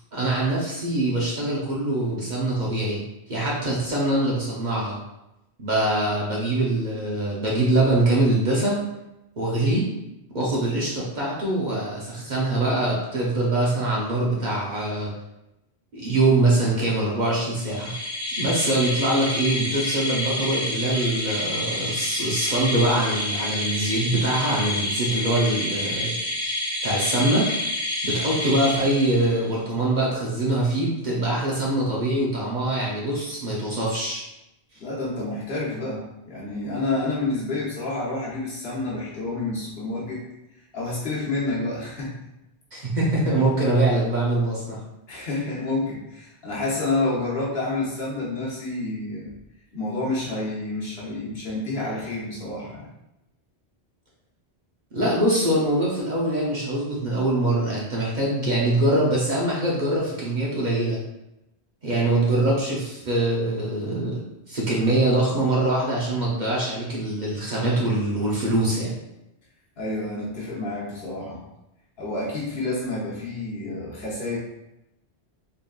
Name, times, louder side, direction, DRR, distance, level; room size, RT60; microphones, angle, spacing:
voice 1, 0.1-3.0 3.3-5.0 5.6-8.8 9.4-9.9 10.3-15.1 15.9-17.9 18.4-26.1 26.8-27.5 28.0-34.2 42.7-44.8 54.9-61.0 61.8-64.2 64.5-68.9, right 1 dB, 45° right, -5 dB, 0.8 m, -23 dB
sound 1, 17.6-29.5, left 1 dB, 10° right, 1.4 m, -28 dB
voice 2, 34.8-40.2 40.7-42.1 45.1-49.3 49.7-52.9 69.8-71.4 72.0-74.4, left 2 dB, 65° left, -6 dB, 1.1 m, -29 dB
3.7 x 3.5 x 2.4 m, 0.91 s
omnidirectional pair, 1.1 m